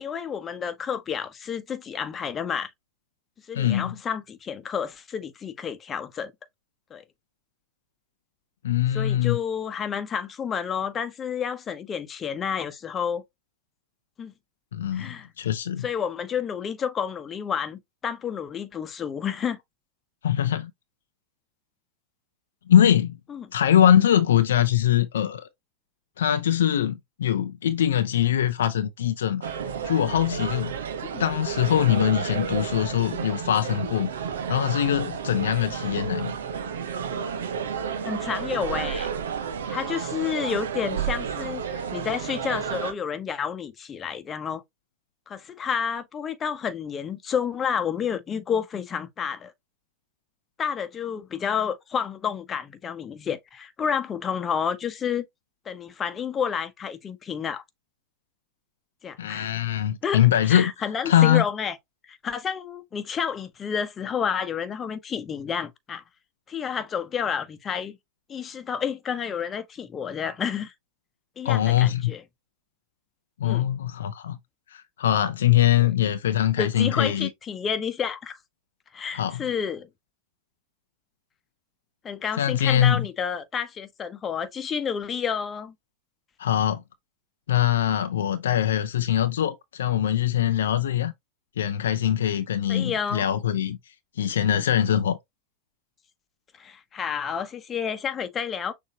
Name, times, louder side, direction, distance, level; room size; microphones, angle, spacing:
voice 1, 0.0-2.7 3.5-6.3 6.9-7.0 8.9-13.2 14.2-14.3 14.9-15.3 15.8-19.6 23.3-23.5 31.1-31.2 38.0-39.1 39.7-44.6 45.3-49.5 50.6-55.2 55.7-57.6 59.0-59.5 60.0-61.8 62.1-66.0 66.5-68.0 68.3-70.7 71.4-72.2 73.4-73.6 75.8-75.9 76.6-78.4 78.9-79.9 82.0-85.7 92.7-93.2 96.6-98.7, left 7 dB, 25° left, 0.9 m, -30 dB
voice 2, 3.5-4.0 8.6-9.4 14.7-15.9 20.2-20.7 22.7-23.2 23.5-25.5 26.2-29.5 29.8-30.7 31.2-34.1 34.5-36.3 59.2-60.7 61.1-61.4 71.4-72.1 73.4-74.4 74.7-77.3 79.1-79.4 82.4-83.1 86.4-86.8 87.5-91.1 91.6-93.8 94.2-95.2, left 10 dB, 70° left, 0.5 m, -22 dB
sound 1, 29.4-42.9, right 7 dB, 70° right, 0.8 m, -31 dB
6.5 x 2.7 x 2.8 m
figure-of-eight pair, 90°, 0 cm